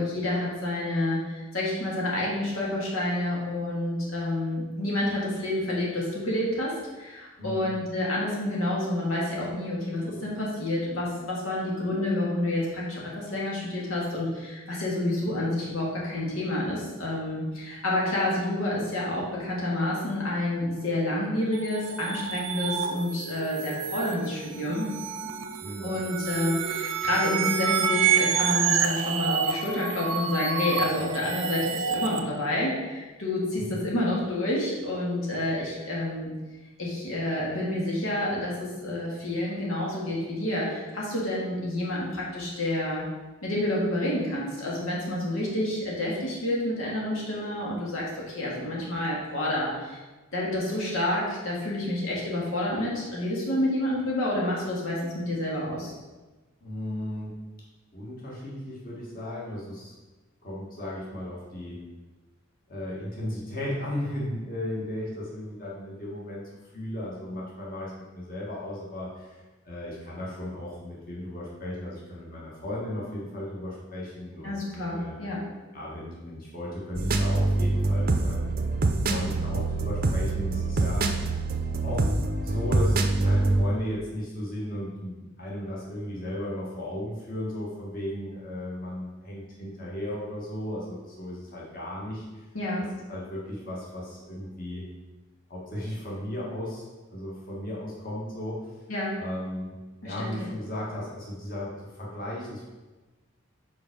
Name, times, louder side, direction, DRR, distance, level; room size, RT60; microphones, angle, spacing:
voice 1, 0.0-24.9 25.8-36.3 36.8-43.0 43.4-50.0 50.3-55.9 74.4-75.4 92.5-92.9 98.9-99.2 100.0-100.3, left 1 dB, 90° left, -4 dB, 1.9 m, -29 dB
voice 2, 7.4-7.7 25.6-26.0 33.7-33.8 56.6-57.3 57.9-59.9 60.4-61.8 62.7-66.4 66.7-75.1 75.7-78.5 79.1-81.1 81.8-82.2 82.4-92.5 93.1-94.8 95.5-96.8 97.1-98.8 99.2-99.8 100.0-102.6, left 1 dB, 45° left, -5 dB, 1.7 m, -35 dB
sound 1, 21.5-32.2, right 7 dB, 80° right, 0.8 m, -28 dB
sound 2, 76.9-83.6, right 2 dB, 45° right, 0.6 m, -25 dB
5.3 x 4.6 x 6.1 m, 1.2 s
head